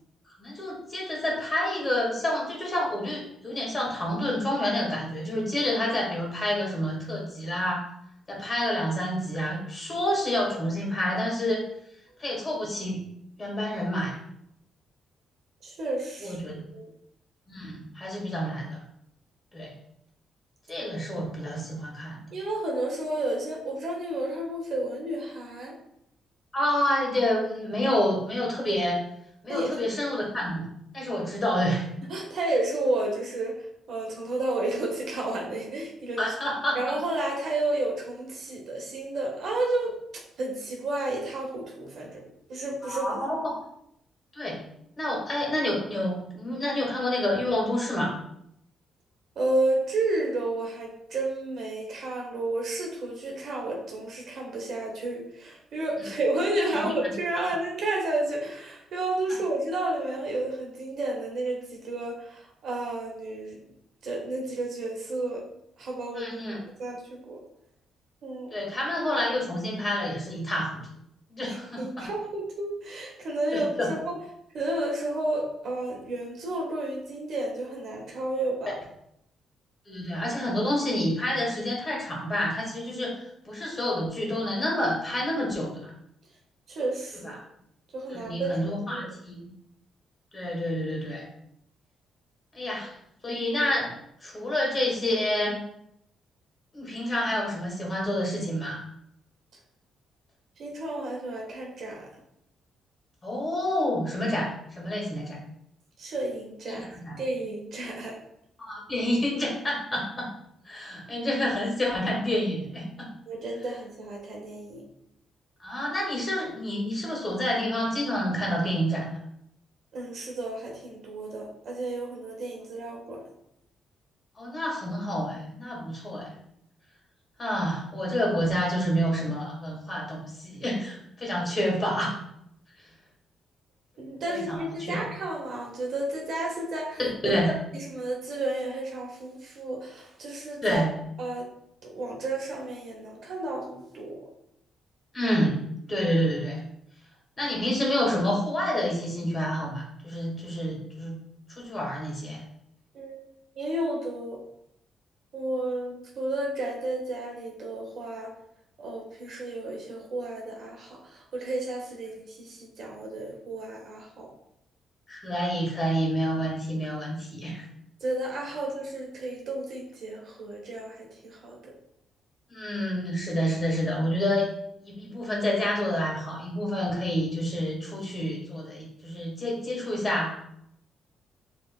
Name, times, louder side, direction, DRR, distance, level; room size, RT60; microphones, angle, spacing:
voice 1, 0.4-7.9 8.3-11.6 12.2-13.0 13.4-14.2 16.2-16.6 17.5-18.8 19.5-19.7 20.7-22.3 26.5-29.0 29.4-30.7 30.9-31.8 36.2-36.8 42.8-43.5 44.3-44.6 45.0-48.1 56.7-56.9 57.4-57.5 66.1-66.6 68.5-70.9 71.3-72.1 73.5-73.9 79.9-85.9 87.2-87.3 88.1-89.5 90.3-91.3 92.5-92.9 93.2-93.9 94.2-95.6 96.7-98.8 103.2-105.4 106.7-107.2 108.6-110.3 110.6-113.1 115.6-119.1 124.3-126.4 127.4-132.1 132.8-132.9 134.3-135.0 137.0-137.5 140.6-140.9 145.1-145.6 145.9-146.6 147.4-151.2 151.5-152.4 165.1-167.6 172.5-174.5 174.8-180.3, equal, 30° left, -2 dB, 1.7 m, -28 dB
voice 2, 15.6-16.4 16.7-16.9 22.3-25.8 29.5-29.9 32.1-36.2 36.7-39.9 40.4-42.2 42.5-43.2 49.3-63.6 64.0-65.4 65.8-66.4 66.8-67.4 68.2-68.6 71.4-74.2 74.5-78.8 86.7-87.3 87.9-88.6 88.9-89.1 100.6-102.1 106.0-108.2 113.3-114.8 119.9-123.2 134.0-137.0 137.2-137.4 137.7-140.9 141.2-141.5 141.8-144.3 152.9-154.4 155.3-158.3 158.8-164.3 168.0-171.7, right 2 dB, 60° right, 0 dB, 1.3 m, -31 dB
6.8 x 3.1 x 2.2 m, 0.77 s
cardioid pair, 90°, 0 cm